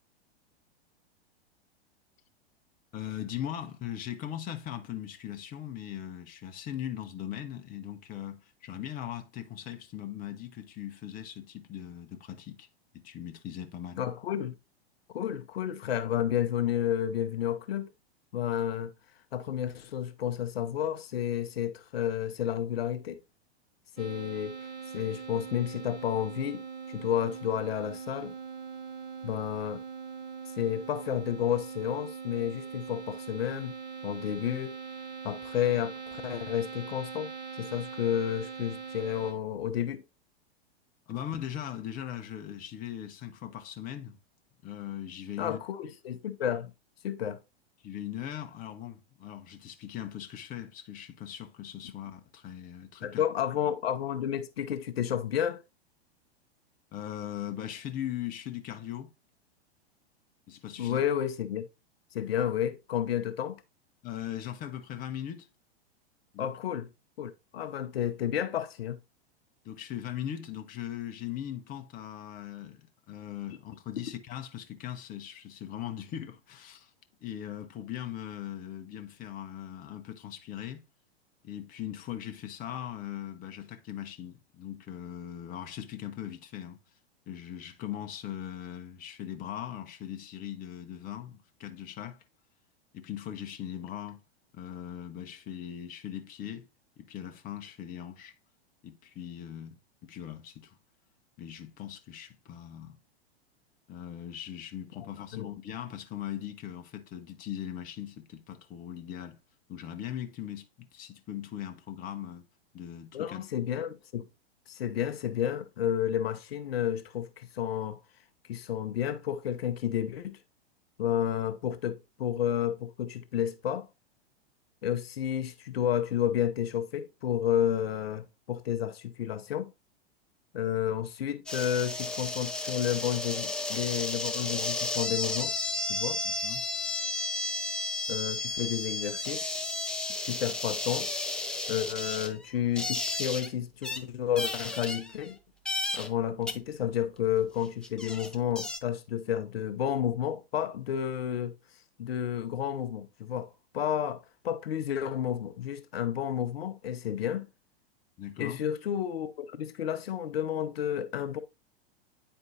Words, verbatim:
Euh, dis-moi, euh, j'ai commencé à faire un peu de musculation, mais euh, je suis assez nul dans ce domaine et donc euh, j'aurais bien avoir tes conseils parce qu'il m'a m'a dit que tu faisais ce type de, de pratique et tu maîtrisais pas mal. Ah, cool, cool, cool, frère. Ben, bienvenue, euh, bienvenue au club. Ben, la première chose, je pense à savoir, c'est c'est être, euh, c'est la régularité. C'est, c'est, je pense, même si t'as pas envie, tu dois, tu dois aller à la salle. Ben, c'est pas faire de grosses séances, mais juste une fois par semaine, en début. Après, après, rester constant. C'est ça ce que, ce que je dirais au, au début. Ah bah moi déjà, déjà là, je- j'y vais cinq fois par semaine. Euh, j'y vais Ah, une, cool, c'est super, super. j'y vais une heure. Alors bon, alors je vais t'expliquer un peu ce que je fais parce que je suis pas sûr que ce soit très très D'accord? pertinent. Avant, avant de m'expliquer, tu t'échauffes bien. Euh, bah, je fais du je fais du cardio, mais c'est pas suffisant. Oui, oui, c'est bien. C'est bien, oui. Combien de temps? Euh, j'en fais à peu près vingt minutes. Oh, Donc cool, cool. Ah ben, t'es, t'es bien parti, hein. Donc je fais vingt minutes, donc je- j'ai mis une pente à euh, entre dix et quinze parce que quinze c'est c'est vraiment dur et euh, pour bien me bien me faire euh, un peu transpirer. Et puis une fois que j'ai fait ça, euh, bah, j'attaque les machines. Donc euh, alors je t'explique un peu vite fait, hein. Je, je commence, euh, je fais les bras, alors je fais des séries de, de vingt, quatre de chaque. Et puis une fois que j'ai fini les bras, euh, bah, je fais, je fais les pieds. Et puis à la fin, je fais les hanches. Et puis, euh, et puis voilà, c'est tout. Mais je pense que je suis pas, euh, je, je m'y prends pas forcément bien parce qu'on m'avait dit que en fait d'utiliser les machines, c'est peut-être pas trop l'idéal. Donc j'aurais bien aimé que tu m'ex- si tu peux me trouver un programme de trucs à... Non, c'est bien, c'est c'est bien, c'est bien. Euh, les machines, euh, je trouve qu'ils sont, qu'ils sont bien pour quelqu'un qui débute, ben, pour te, pour, euh, pour que tu te blesses pas. Et aussi, si tu dois, tu dois bien t'échauffer pour, euh, pour tes articulations. Euh, ensuite, euh, tu te concentres sur les bonnes, ex- les, les bonnes exécutions des mouvements, tu vois. D'accord. Euh, tu fais des exercices, tu perds pas de temps. Euh, tu, tu priorises toujours la qualité avant la quantité. Ça veut dire que quand tu fais des mouvements, tâche de faire de bons mouvements, pas de, de grands mouvements, tu vois. Pas, pas plusieurs mouvements, juste un bon mouvement et c'est bien. Et D'accord. surtout, la musculation demande un bon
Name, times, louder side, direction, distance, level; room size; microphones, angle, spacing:
voice 1, 2.9-12.7 12.9-14.0 41.1-44.2 44.6-45.6 47.8-53.2 56.9-59.1 60.5-61.0 64.0-65.5 66.3-66.5 69.6-76.9 77.2-80.8 81.4-86.8 87.3-92.2 92.9-94.2 94.5-96.7 97.0-98.3 98.8-99.8 100.0-100.8 101.4-103.0 103.9-109.4 109.7-110.7 110.9-112.4 112.7-113.4 136.2-136.6 158.2-158.6, left 11 dB, 25° left, 0.8 m, -39 dB
voice 2, 14.0-14.5 15.1-17.9 18.3-18.9 19.3-23.2 24.0-24.6 24.9-26.6 26.9-28.3 29.2-29.8 30.6-33.7 34.0-34.8 35.2-37.3 37.6-40.0 45.4-46.7 47.0-47.4 53.0-55.6 60.8-61.7 62.1-63.6 66.4-66.9 67.2-69.0 105.3-105.5 113.1-114.3 114.7-118.0 118.5-120.4 121.0-123.9 124.8-129.7 130.5-135.5 135.9-136.2 138.1-139.6 140.2-141.1 141.7-145.4 145.9-151.5 152.0-157.5 158.4-161.4, left 10 dB, 65° left, 0.7 m, -31 dB
sound 1, 24.0-39.3, right 6 dB, 50° right, 3.2 m, -42 dB
sound 2, 131.5-143.5 143.8-144.0 144.4-145.3 145.7-146.1 146.5-146.6 147.5-147.6 147.8-148.8, left 2 dB, 5° left, 0.4 m, -33 dB
9.2 x 4.4 x 2.7 m
figure-of-eight pair, 105°, 32 cm